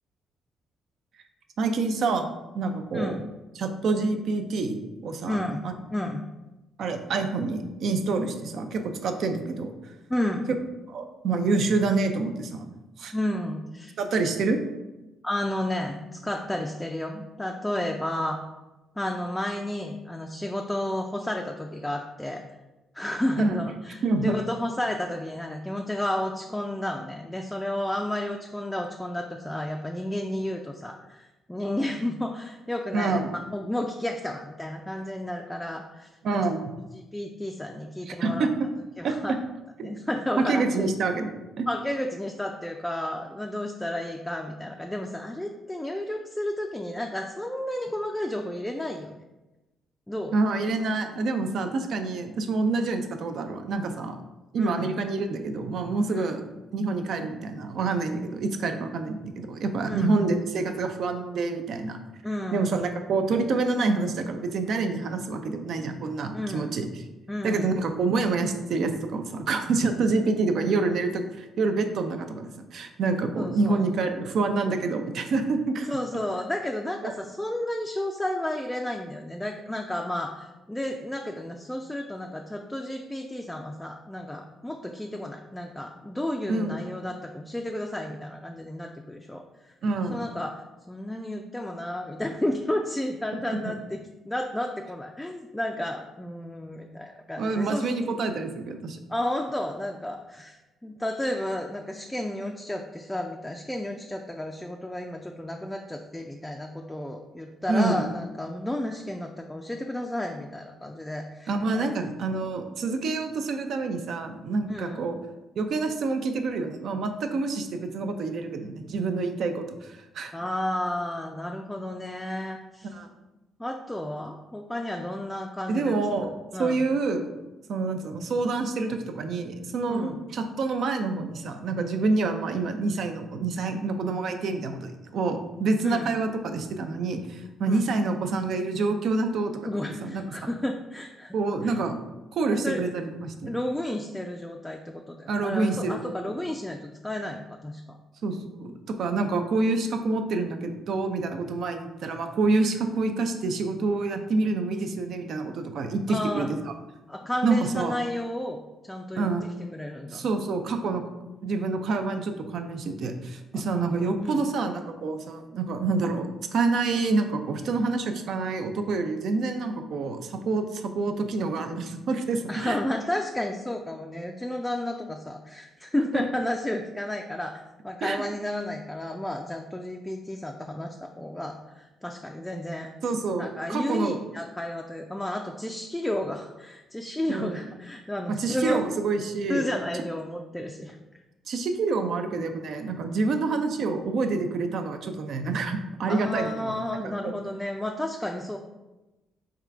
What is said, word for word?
最近さ、なんかこう、うん、チャット ジーピーティー をさ、うん、あ、うん、あれ iPhone にインストールしてさ、結構使ってんだけど、うん、結構、まあ優秀だねと思ってさ、うん。使ったりしてる？あのね、使ったりしてるよ。例えば、あの、前に、あの、仕事を干された時があって、あの、仕事干された時になんか気持ちが落ち込んだのね。で、それをあんまり落ち込んだ落ち込んだってさ、やっぱ人間に言うとさ、人間も良くないのか、うん、もう、もう聞き飽きたわ、みたいな感じになるから、うん。ジーピーティー さんに聞いてもらった時はあったね。だから、はけ口にしたわけだ。はけ口にしたっていうか、まあ、どうしたらいいか、みたいな感じ。でもさ、あれって入力するときになんかそんなに細かい情報入れないよね。どああ、入れない。でもさ、確かに私も同じように使ったことあるわ。なんかさ、う？う今アメリん、カにいるんだけど、まあもうすぐ日本に帰るみたいな、わかんないんだけど、いつ帰るかわかんないんだけど、やっぱ日うん、本で生活が不安で、みたいな。うん、でもさ、なんかこう、取り留めのない話だから別に誰に話すわけでもないじゃん、こんな気持うん、ち。だけどうん、なんかこう、もやもやしてるやつとかをさ、こうチャット ジーピーティー とか夜寝ると、夜ベッドの中とかでさ、なんかこう、日そうそう。本に帰る不安なんだけど、みたいな。なんかそうそう。だけどなんかさ、そんなに詳細は入れないんだよね。だ、なんかまあ、で、だけどね、そうするとなんかチャット ジーピーティー さんはさ、なんかもっと聞いてこない。なんか、どういう内うん、容だったか教えてくださいみたいな感じになってくるでしょ。うん。そうなんか、そんなに言ってもな、みたいな気持ちにだんだんなってき、な、なってこない。なんか、うーん、みたいな感じで。そう真面目に答えたりするけど、私。あ、本当なんか、例えば、なんか試験に落ちちゃってさ、みたいな、試験に落ちちゃったから仕事が今ちょっとなくなっちゃって、みたいなことを言ったうら、なんん。か、どんな試験だったか教えてください、みたいな感じで。あ、まあなんか、あの、続けようとするためにさ、なんうん。かこう、余計な質問聞いてくるよね。まあ全く無視して別のこと入れるけどね。自分の言いたいこと。ああ、なるほどね。うん。あとは他にはどんな感じで使う？でも、そううん。いう、その、なんつうの、相談してる時とかに、そうん。のチャットの前の方にさ、なんか自分にはまあ今にさいの子、にさいの子供がいて、みたいなことを別なうん。会話とかでしてたのに、まあうん。にさいのお子さんがいる状況だと、とかってご 言ってさ、なんかさ、こう、なんか考慮しそれ、てくれたりとかして、ログインしてる状態ってことだよあ、ね。あれ、ログインしそう、あ、とか、てる。ログインしないと使えないのか、確か。そうそう。とか、なんかこういう資格持ってるんだけど、みたいなことを前に言ったら、まあこういう資格を活かして仕事をやってみるのもいいですよね、みたいなこととか言ってきてくれあてさ。あ、関なん連したかさ、内容をちゃんと言ってきてくうん。れるんだ。そうそう、過去の自分の会話にちょっと関連してて。でさ、なんかよっうん。ぽどさ、なんかこうさ、なんかなんだろう、使えない、なんかこう人の話を聞かない男より全然なんかこう、サポート、サポート機能があるなと思ってさ。あ、まあ確かにそうかもね。うちの旦那とかさ、話を聞かないから、まあ会話にならないから、まあチャット ジーピーティー さんと話した方が、確かに全然、そうそう、なんか過去有意義なの、会話というか、まああと知識量が、知識量が、うん。あのまあ、知識量普通の、もすごい普通じゃし、ない量を持ってるし。知識量もあるけど、やっぱね、なんか自分の話を覚えててくれたのはちょっとね、なんかありがたいなと思う。なああ、なるんかこう、ほどね。まあ確かにそう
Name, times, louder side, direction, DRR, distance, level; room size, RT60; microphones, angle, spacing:
voice 1, 1.6-2.3 2.5-3.1 3.6-5.4 5.6-5.7 6.8-9.7 10.9-13.1 14.0-14.6 23.4-23.6 24.0-24.4 32.9-33.3 36.2-36.6 38.1-38.5 39.0-39.4 39.8-39.9 40.4-41.3 41.6-41.7 50.3-54.2 54.5-56.4 56.7-62.0 62.5-66.9 67.4-76.0 77.0-77.1 86.5-86.8 89.8-90.2 93.5-93.6 97.4-99.0 107.7-108.1 111.5-115.2 115.6-120.3 122.9-123.1 125.7-126.3 126.6-127.3 127.7-139.5 140.0-140.2 141.3-141.9 142.3-143.5 145.3-146.3 148.2-156.7 157.4-157.9 159.2-159.5 160.1-161.0 161.4-172.8 176.1-176.2 178.0-178.2 183.0-184.2 187.3-187.6 188.3-189.7 191.5-196.7 197.0-197.3, right 3 dB, 65° right, 6 dB, 0.5 m, -27 dB
voice 2, 2.9-3.2 5.3-5.6 5.9-6.2 10.1-10.5 13.1-13.9 15.2-18.4 19.0-22.4 22.9-36.1 36.9-38.5 39.0-39.3 39.8-40.9 41.7-49.1 50.1-50.4 52.8-52.9 54.6-54.9 56.1-56.4 59.8-60.2 62.2-62.7 66.3-66.8 67.3-67.7 73.4-73.9 75.9-89.7 90.1-97.9 99.1-112.1 114.7-115.2 120.3-123.0 123.6-126.0 126.5-126.9 129.9-130.2 135.8-136.1 137.7-137.9 139.6-141.3 141.6-141.8 142.5-142.8 143.5-148.0 152.6-152.7 156.1-156.5 157.1-160.3 163.5-164.5 172.5-182.9 183.3-188.8 189.5-191.0 196.1-198.6, left 1 dB, 10° left, 2 dB, 0.3 m, -32 dB
3.7 x 2.3 x 4.5 m, 1.0 s
cardioid pair, 90°, 0 cm